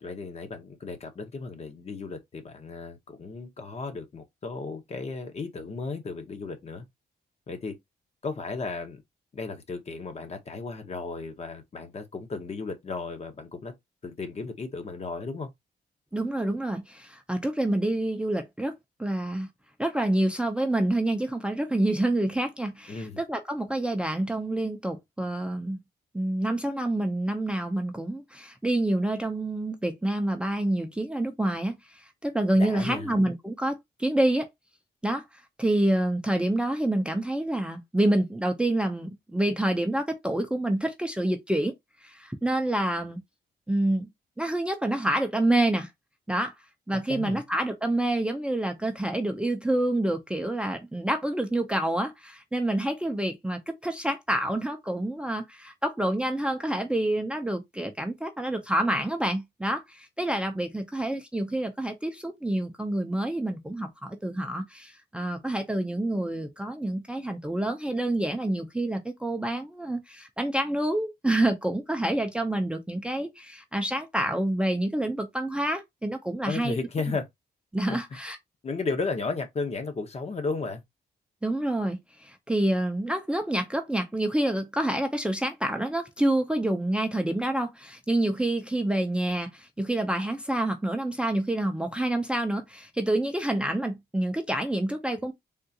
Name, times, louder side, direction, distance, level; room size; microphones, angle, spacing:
voice 1, 0.0-6.8 7.5-7.8 8.2-9.0 9.3-13.7 14.0-15.5 22.9-23.2 32.6-33.2 47.1-47.4 76.4-77.3 77.9-78.2 78.6-80.8, left 4 dB, 40° left, 0.8 m, -34 dB
voice 2, 16.1-18.7 19.0-19.5 19.8-25.8 26.1-34.5 35.0-41.7 42.0-43.2 43.7-44.1 44.4-45.9 46.3-46.5 46.9-76.8 77.7-78.4 81.4-95.3, right 1 dB, 5° right, 0.5 m, -27 dB
3.6 x 2.4 x 2.7 m
cardioid pair, 125°, 17 cm